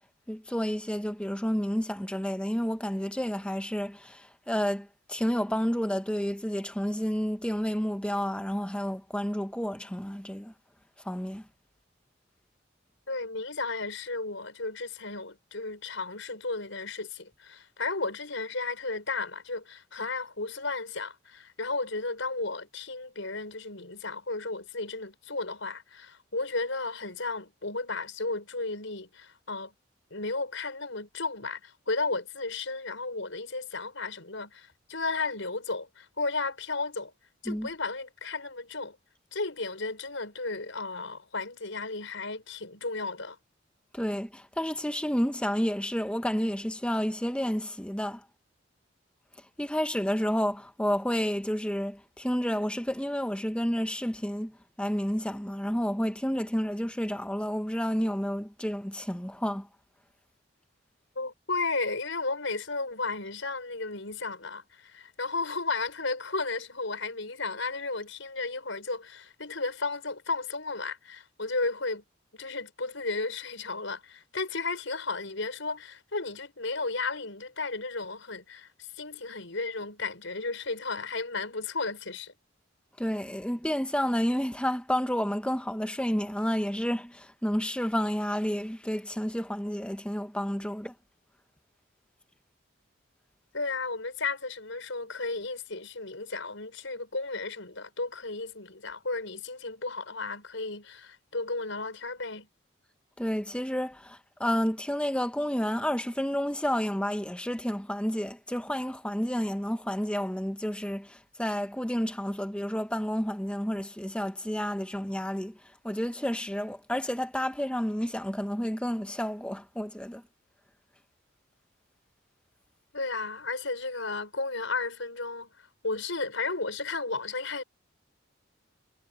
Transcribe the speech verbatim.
做一些就比如说冥想之类的，因为我感觉这个还是，呃，挺有帮助的，对于自己重新定位目标啊，然后还有关注过程啊这个方面。对，冥想也是我就是之前有就是尝试做的一件事情。反正我之前是压力特别大嘛，就很爱胡思乱想。然后我觉得，当我听别人就是冥想，或者说我自己真的做的话，我会觉得很像我会把所有注意力，呃，没有看那么重吧，回到我自身，然后我的一些想法什么的，就让它流走，或者让它飘走，就不嗯。会把东西看那么重。这一点我觉得真的对呃缓解压力还挺重要的。对，但是其实冥想也是，我感觉也是需要一些练习的。一开始的时候，我会就是听着，我是跟，因为我是跟着视频来冥想嘛，然后我会听着听着就睡着了。我不知道你有没有这种情况。会，因为我每次晚上那个冥想的，然后我晚上特别困的时候我还冥想，那就是我听着一会儿就因为特别放松放松了嘛，我就是会就是不自觉就睡着了。但其实还挺好的，你别说，就是你就没有压力，你就带着这种很心情很愉悦的这种感觉就睡觉，还蛮不错的其实。对，变相的，因为它帮助我们更好的睡眠了，也是能释放压力，对情绪缓解挺有帮助的。对啊，我们下次什么时候可以一起去冥想？我们去一个公园什么的，都可以一起冥想。或者你心情不好的话，可以多跟我聊聊天儿呗。对，其实，嗯，听那个公园二十分钟效应吧，也是挺缓解，就是换一个环境也能缓解我们就是在固定场所，比如说办公环境或者学校积压的这种压力。我觉得确实，而且它搭配上冥想可能会更有效果，我觉得。对啊，而且这个公园二十分钟，我是反正我是看网上一开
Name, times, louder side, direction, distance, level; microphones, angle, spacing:
voice 1, 0.3-4.2 4.5-10.5 11.1-11.4 37.5-37.7 43.9-48.2 49.6-54.5 54.8-59.7 83.0-90.9 103.2-111.1 111.4-115.5 115.8-120.2, equal, 5° left, 1.2 m, -30 dB
voice 2, 13.1-29.7 30.1-37.1 37.4-39.0 39.3-43.4 61.2-72.0 72.3-82.3 93.5-102.5 122.9-125.5 125.8-127.6, left 3 dB, 80° left, 5.3 m, -34 dB
head